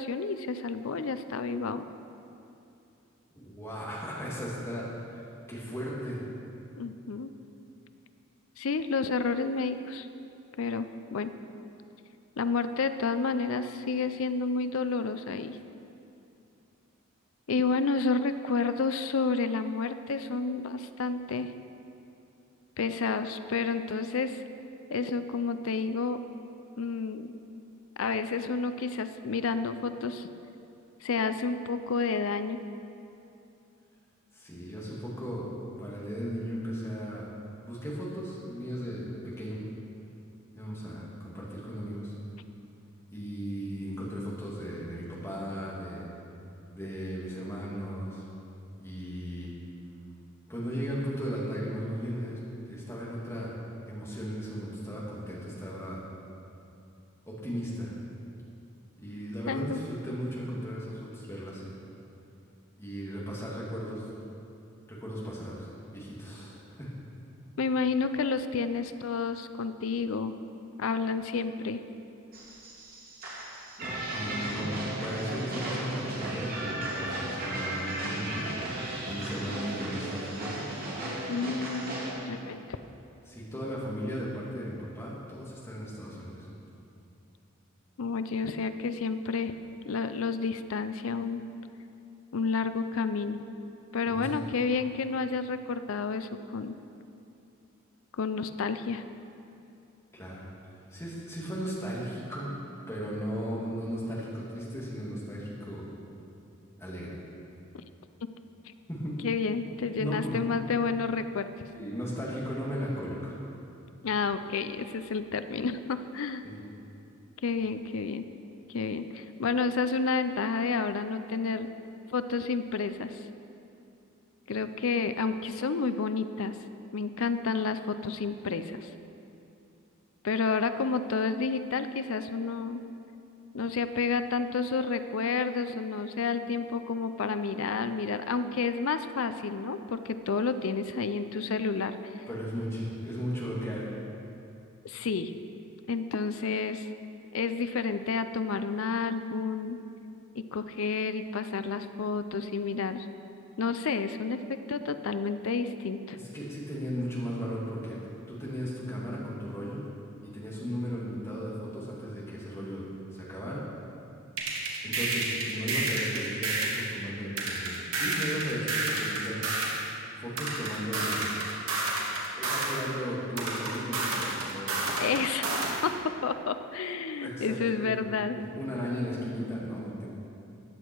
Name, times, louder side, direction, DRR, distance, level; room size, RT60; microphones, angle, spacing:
voice 1, 0.0-1.9 6.8-7.3 8.6-10.1 10.6-11.3 12.4-15.6 17.5-21.5 22.8-24.4 24.9-26.2 26.8-27.3 28.0-30.3 31.0-32.6 59.5-59.8 67.6-70.3 70.8-71.8 81.2-81.9 82.2-82.6 88.0-89.5 89.8-91.4 92.3-93.4 93.9-96.7 98.2-99.0 109.2-111.5 114.0-116.4 117.4-118.3 118.7-121.7 122.1-123.2 124.5-126.6 126.9-128.9 130.2-132.8 133.5-142.2 144.8-145.3 145.9-146.9 147.3-149.8 150.3-153.1 153.6-156.2 175.0-175.6 175.8-175.9 176.2-178.4, left 4 dB, 85° left, 11 dB, 0.5 m, -30 dB
voice 2, 3.3-6.2 34.3-37.3 37.6-39.6 40.5-42.2 43.1-46.1 46.7-48.2 48.8-49.5 50.5-52.4 52.6-53.5 53.9-56.0 57.3-57.9 59.0-61.7 62.8-64.1 64.9-66.9 74.1-78.5 79.0-80.6 83.3-86.5 94.1-94.4 100.1-100.5 100.9-102.5 102.9-105.9 106.8-107.2 108.9-109.1 110.0-110.3 111.7-113.3 116.4-116.6 142.3-143.9 156.2-158.0 158.3-159.8 160.2-163.6 164.8-169.4 170.2-171.3 172.4-174.8 177.1-178.0 178.3-180.1, equal, 15° left, -6 dB, 2.4 m, -36 dB
sound 1, 72.3-82.1, right 1 dB, 45° right, 2.5 m, -35 dB
sound 2, 164.4-166.8 167.4-169.8 170.4-172.8 173.4-175.8, right 2 dB, 85° right, 2.4 m, -30 dB
14.5 x 9.9 x 4.6 m, 2.7 s
head